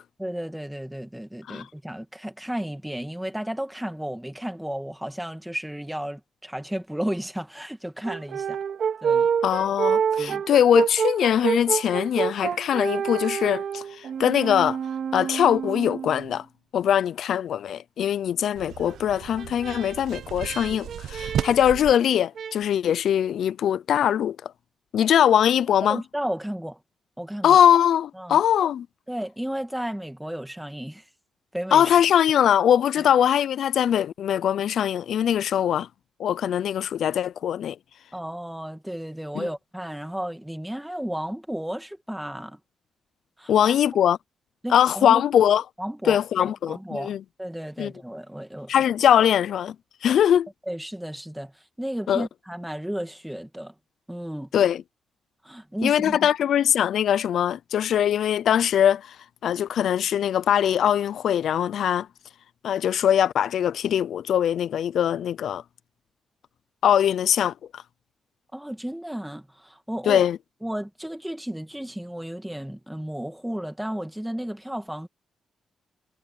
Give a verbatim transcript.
对对对对对对对对，就想看看一遍，因为大家都看过，我没看过，我好像就是要查缺补漏一下，就看了一下。对，哦，嗯对，我去年还是前年还看了一部，就是跟那个呃跳舞有关的，我不知道你看过没，因为你在美国，不知道他他应该没在美国上映，它叫《热烈》，就是也是一部大陆的，你知道王一博吗？我知道，我看过，我看过。哦嗯，哦对，因为在美国有上映，北美哦，它上映了，我不知道，我还以为它在美美国没上映，因为那个时候我我可能那个暑假在国内。哦，对对对，我嗯，有看，然后里面还有王博是吧？王一博，对，啊，王一黄渤，对，黄渤，对，黄渤，黄渤，嗯对对对对，嗯嗯，我我我，他是教练是吧？对，是的，是的，那个片子嗯，还蛮热血的。嗯，对，因为他你喜欢？当时不是想那个什么，就是因为当时，呃，就可能是那个巴黎奥运会，然后他，呃，就说要把这个霹雳舞作为那个一个那个奥运的项目嘛。哦，真的啊，我我对，我这个具体的剧情我有点呃模糊了，但我记得那个票房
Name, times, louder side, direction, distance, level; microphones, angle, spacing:
voice 1, 0.2-8.6 9.0-9.3 10.2-10.4 25.9-26.8 27.2-27.6 28.2-28.4 29.1-31.0 31.5-31.9 33.0-33.1 38.1-42.6 43.4-43.7 44.6-45.2 45.8-48.7 50.7-51.5 51.8-53.7 54.1-54.5 55.4-56.3 68.5-70.3 70.6-75.1, equal, 5° right, 2.0 m, -33 dB
Brass instrument, 8.0-16.4 18.9-22.5, right 7 dB, 65° right, 2.2 m, -28 dB
voice 2, 9.4-14.8 15.1-16.4 16.7-24.5 24.9-26.0 27.4-28.9 31.7-35.9 36.2-37.8 39.4-39.5 43.5-44.2 44.7-45.6 46.0-47.2 47.8-47.9 48.7-49.7 50.0-50.5 52.1-52.3 54.5-54.8 55.8-59.2 59.4-62.1 62.6-65.6 66.8-67.5 70.1-70.4, left 9 dB, 75° left, 0.4 m, -21 dB
sound 1, 18.6-21.9, right 10 dB, 85° right, 0.9 m, -34 dB
cardioid pair, 125°, 0 cm